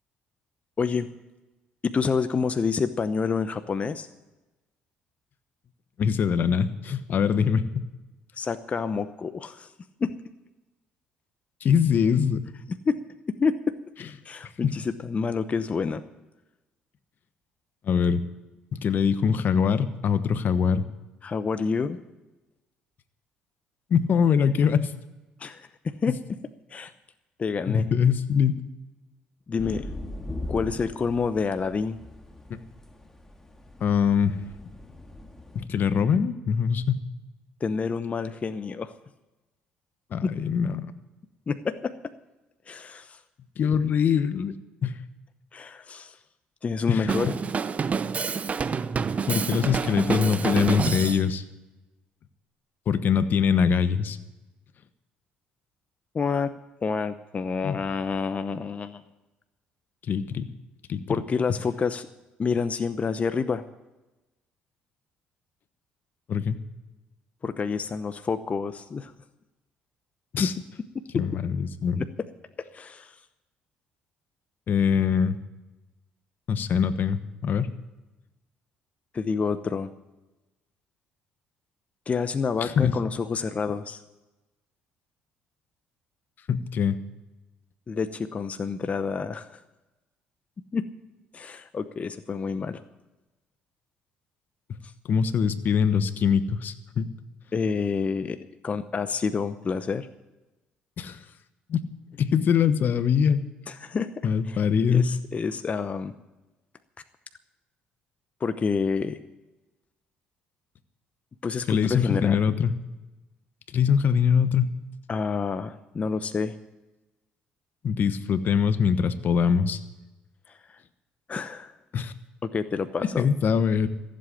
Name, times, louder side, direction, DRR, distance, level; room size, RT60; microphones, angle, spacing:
voice 1, 0.8-1.1 1.8-4.1 8.4-9.7 10.0-10.1 12.9-13.0 13.4-13.8 14.2-16.0 21.2-22.0 25.4-26.1 26.7-26.9 27.4-27.9 29.5-29.9 30.5-32.0 37.6-38.9 40.2-40.3 41.5-41.9 42.7-43.2 45.5-46.2 46.6-47.3 56.1-56.5 56.8-59.0 61.1-62.1 62.4-63.6 67.4-69.1 70.4-70.5 71.1-71.2 72.0-72.1 72.7-73.1 79.1-79.9 82.1-84.0 87.9-89.5 90.7-90.9 91.3-92.8 97.5-98.4 98.6-100.1 103.7-104.1 104.5-104.6 104.9-106.1 108.4-109.2 111.4-112.4 115.1-116.5 121.3-121.7 122.4-123.3, left 5 dB, 35° left, 11 dB, 0.8 m, -28 dB
voice 2, 6.0-7.9 11.6-12.5 14.6-14.8 17.8-18.2 18.7-20.9 23.9-24.9 26.1-26.2 27.7-28.6 33.8-34.3 35.5-37.0 40.1-40.8 43.6-44.5 44.8-45.0 46.9-47.1 49.3-51.4 52.9-54.2 57.6-57.8 60.1-60.5 60.9-61.2 66.3-66.6 70.3-70.5 71.1-72.0 74.7-75.4 76.5-77.7 82.6-82.9 86.5-87.0 95.1-97.1 101.0-101.2 101.7-101.8 102.1-103.4 104.2-105.1 111.7-112.7 113.7-114.7 117.8-119.8 121.9-122.1 123.2-123.9, left 7 dB, 55° left, 11 dB, 1.1 m, -23 dB
sound 1, 29.6-35.7, left 1 dB, 10° left, 1.8 m, -40 dB
Drum kit, 47.1-51.3, right 5 dB, 35° right, 0.7 m, -27 dB
15.0 x 7.8 x 9.9 m, 1.1 s
supercardioid pair, 75°, 4 cm